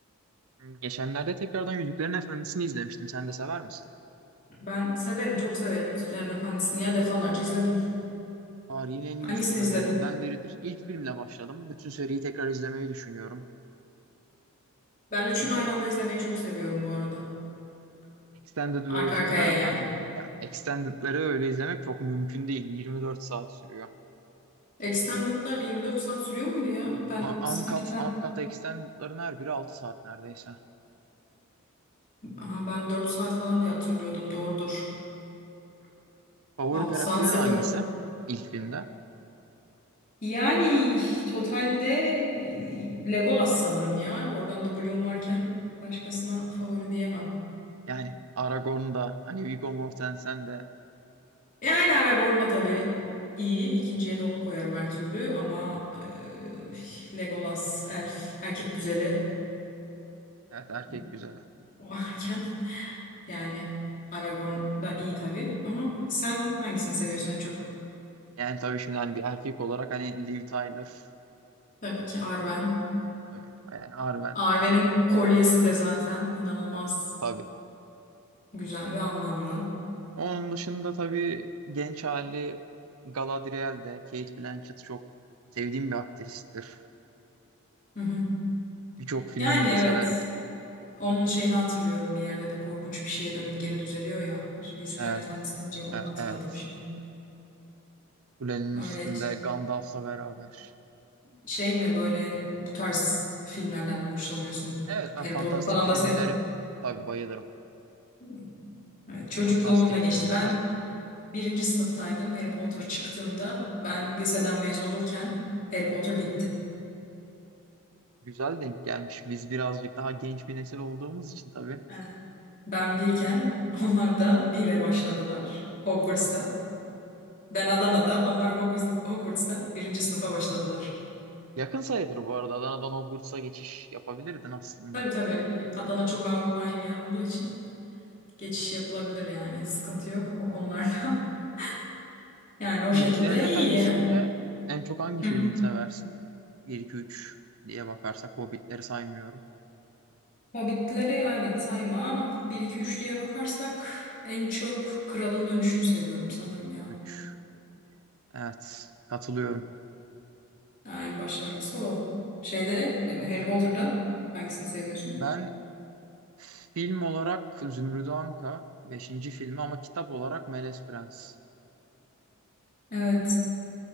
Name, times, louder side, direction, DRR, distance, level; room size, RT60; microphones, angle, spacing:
voice 1, 0.6-3.8 8.7-13.5 15.4-15.6 18.6-19.8 20.2-23.9 27.2-30.6 36.6-37.9 38.3-38.9 47.9-50.6 60.5-61.4 68.4-71.0 73.3-74.4 76.7-76.8 77.2-77.5 80.2-82.6 83.0-85.0 85.5-86.8 89.0-90.1 95.0-95.2 95.9-96.7 98.4-100.7 104.9-105.7 105.9-106.4 106.8-107.4 109.5-109.7 110.1-110.5 118.3-121.8 131.6-135.0 142.9-144.3 144.7-146.1 146.7-147.4 147.6-149.4 156.9-157.3 158.3-159.6 165.1-165.5 166.4-171.3, right 4 dB, 75° right, 11 dB, 0.7 m, -33 dB
voice 2, 4.6-7.9 9.3-10.0 15.1-17.4 18.9-19.9 24.8-28.1 32.2-34.9 36.7-37.7 40.2-47.4 51.6-52.9 53.4-59.3 60.9-61.0 61.8-63.0 63.3-63.8 64.1-67.6 71.8-72.9 74.4-77.0 78.5-79.7 88.0-88.4 89.4-90.0 91.0-96.9 98.7-99.1 101.4-104.9 105.2-106.2 108.2-108.5 109.1-110.6 111.3-115.4 115.7-116.6 121.9-122.1 122.7-126.5 127.5-130.9 134.9-137.5 138.4-141.2 141.6-141.8 142.6-144.0 145.2-145.5 150.5-157.0 160.8-162.1 162.4-164.0 164.3-165.2 172.9-173.3, left 1 dB, 35° left, -5 dB, 4.0 m, -28 dB
19.0 x 9.7 x 7.6 m, 3.0 s
head